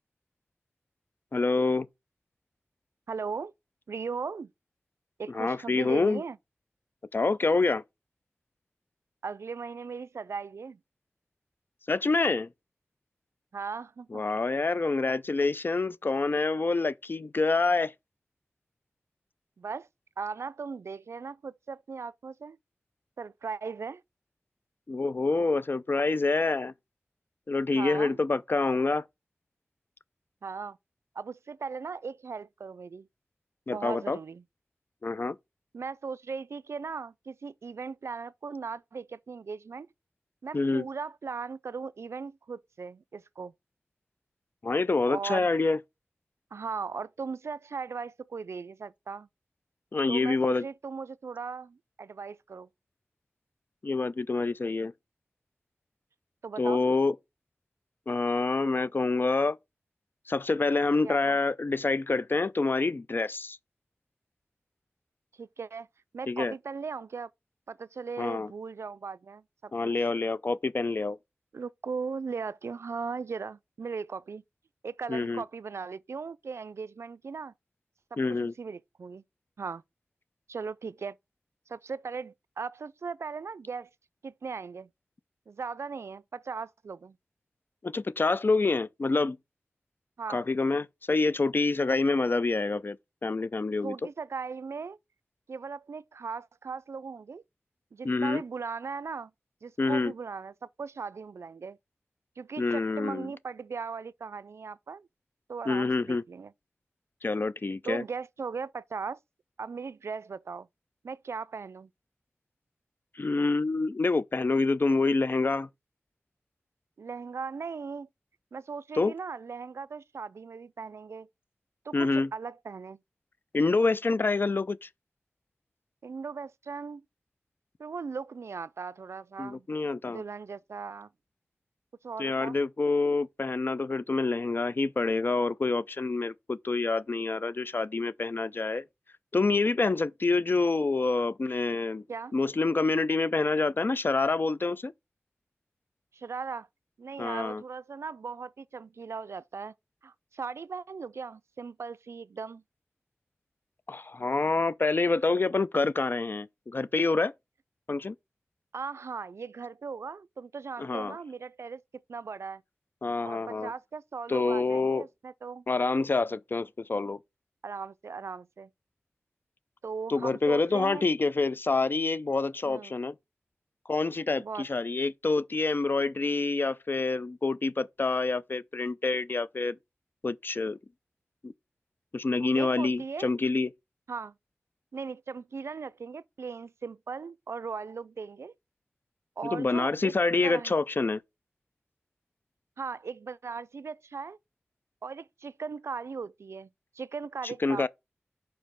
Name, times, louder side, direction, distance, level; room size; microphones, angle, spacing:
voice 1, 1.3-1.9 5.3-6.2 7.1-7.8 11.9-12.5 14.1-17.9 24.9-26.7 27.5-29.0 33.7-34.2 35.0-35.4 40.5-40.8 44.6-45.8 49.9-50.6 53.8-54.9 56.6-57.2 58.1-59.6 60.3-63.6 66.3-66.5 68.2-68.5 69.7-71.2 75.1-75.4 78.2-78.5 87.8-89.4 90.3-93.0 93.2-93.9 98.0-98.4 99.8-100.1 102.6-103.3 105.7-106.2 107.2-108.0 113.2-115.7 119.0-119.1 121.9-122.3 123.5-124.9 129.4-130.2 132.2-138.8 139.3-142.0 142.3-144.9 147.2-147.6 153.9-157.3 157.9-158.2 160.8-161.2 163.0-163.7 164.3-165.0 165.7-167.2 170.1-173.1 173.9-179.8 180.2-180.8 181.4-181.5 182.1-183.7 189.5-191.2 197.6-197.9, left 3 dB, 50° left, 0.4 m, -27 dB
voice 2, 3.1-3.5 3.9-4.5 5.2-6.4 9.2-10.8 13.5-14.2 19.6-19.9 20.2-22.6 23.2-24.0 27.7-28.2 30.4-30.8 31.2-33.1 33.7-34.4 35.7-39.9 40.4-43.5 45.1-45.5 46.5-49.3 50.1-52.7 56.4-56.8 61.0-61.4 65.4-65.9 66.1-67.3 67.7-70.0 71.5-74.4 74.8-77.5 78.1-79.2 79.6-79.8 80.5-81.2 81.7-83.9 84.2-84.9 85.5-87.2 90.2-90.5 93.8-95.0 95.5-97.4 97.9-99.3 99.6-101.8 102.4-105.1 105.5-106.5 107.9-109.2 109.6-110.7 111.0-111.9 117.0-118.1 118.5-121.3 121.8-123.0 126.0-127.0 127.8-129.7 130.1-131.1 132.0-132.6 142.1-142.3 146.1-146.7 147.0-149.7 150.0-152.6 158.7-162.6 163.2-165.6 167.6-168.7 169.8-171.0 172.6-172.9 174.4-174.7 182.6-183.3 184.1-184.3 184.9-188.5 189.4-190.1 190.4-190.7 192.8-194.4 195.0-196.7 196.9-197.9, right 5 dB, 80° right, 0.3 m, -38 dB
5.1 x 4.4 x 5.5 m
cardioid pair, 45°, 5 cm